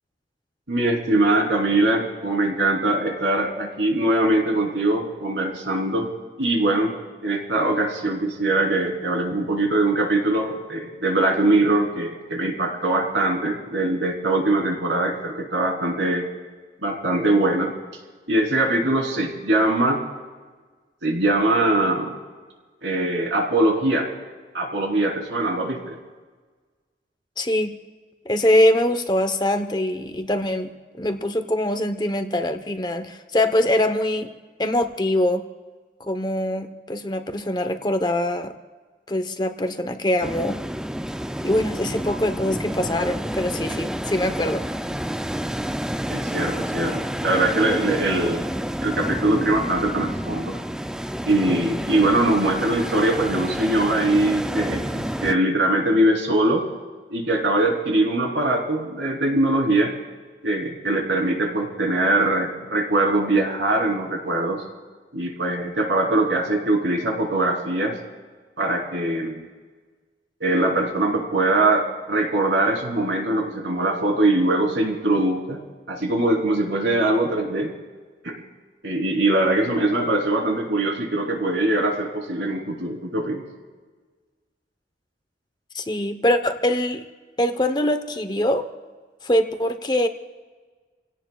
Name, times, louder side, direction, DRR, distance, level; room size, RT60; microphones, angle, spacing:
voice 1, 0.7-6.1 6.4-6.9 7.2-16.2 16.8-17.7 18.3-20.0 21.0-22.2 22.8-24.1 24.5-26.0 46.1-48.4 48.8-50.6 51.3-56.7 57.1-59.9 60.4-64.6 65.1-68.0 68.6-69.4 70.4-75.6 75.9-77.7 78.2-78.3 78.8-83.4, right 2 dB, 85° right, 0 dB, 3.4 m, -22 dB
voice 2, 27.4-27.8 28.2-30.7 31.0-34.3 34.6-35.4 36.0-38.5 39.1-40.6 41.4-44.7 85.7-87.1 87.4-88.7 89.2-90.1, left 1 dB, 25° left, 8 dB, 0.9 m, -23 dB
sound 1, 40.2-55.4, equal, 5° right, 0.3 m, -29 dB
29.5 x 17.5 x 2.3 m, 1.4 s
head